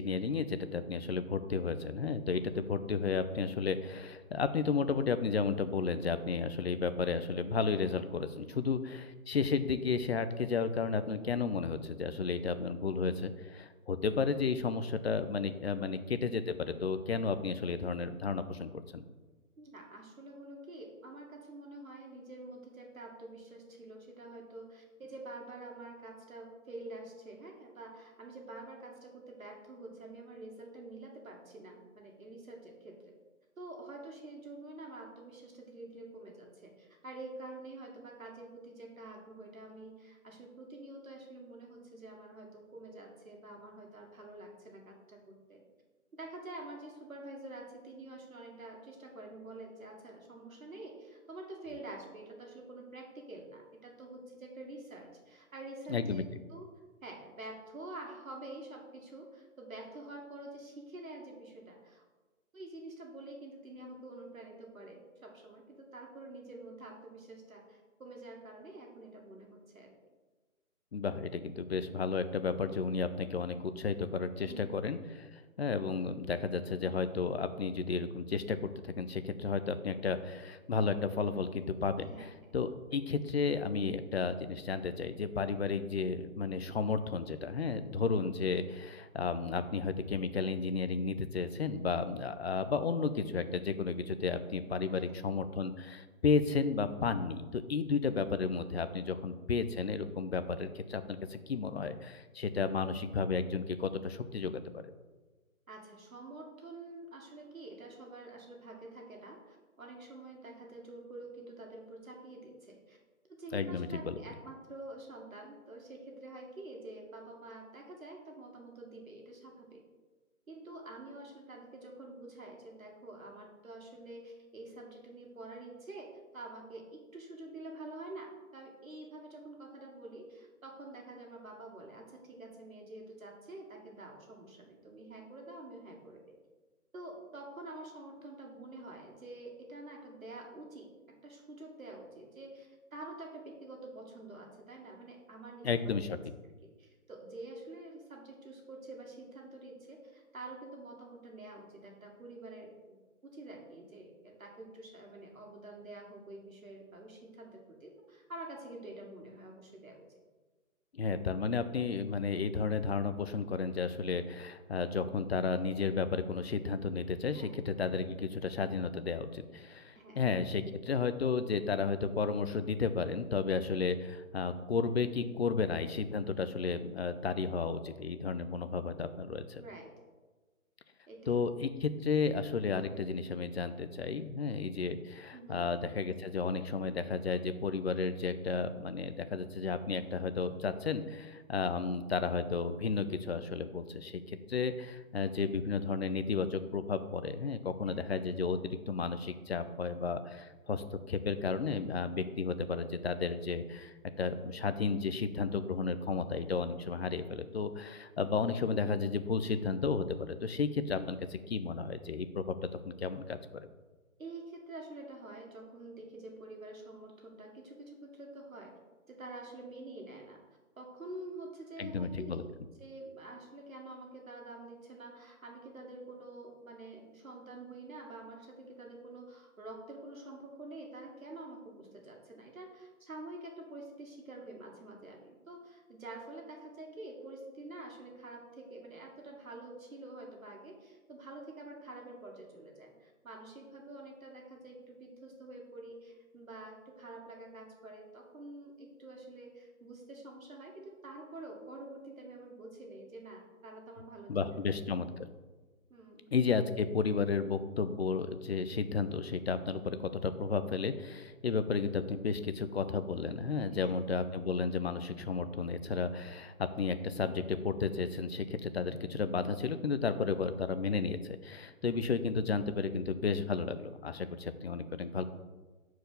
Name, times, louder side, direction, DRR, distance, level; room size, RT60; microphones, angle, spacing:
voice 1, 0.0-19.0 55.9-56.2 70.9-75.3 75.6-104.8 113.5-114.2 145.6-146.2 160.9-179.6 181.3-212.5 212.8-213.7 221.8-222.4 254.3-255.3 256.3-275.2, left 5 dB, 50° left, 11 dB, 0.5 m, -33 dB
voice 2, 2.3-2.6 8.4-8.7 15.7-15.9 19.6-33.1 33.6-45.6 46.1-56.2 56.5-56.7 57.0-62.0 62.5-69.9 74.4-74.8 82.0-82.3 87.9-88.1 94.9-95.2 105.7-113.0 113.3-119.8 120.5-136.4 136.9-140.9 141.2-145.8 146.0-146.2 146.6-153.0 153.2-160.0 167.3-167.5 170.0-170.2 179.6-179.9 181.1-181.4 185.3-185.7 197.9-198.0 208.2-208.4 214.2-218.7 219.1-220.4 220.8-222.4 222.8-254.6 255.9-256.3 263.6-264.0, right 2 dB, 70° right, 1 dB, 1.9 m, -48 dB
6.3 x 4.7 x 5.2 m, 1.3 s
figure-of-eight pair, 145°, 42 cm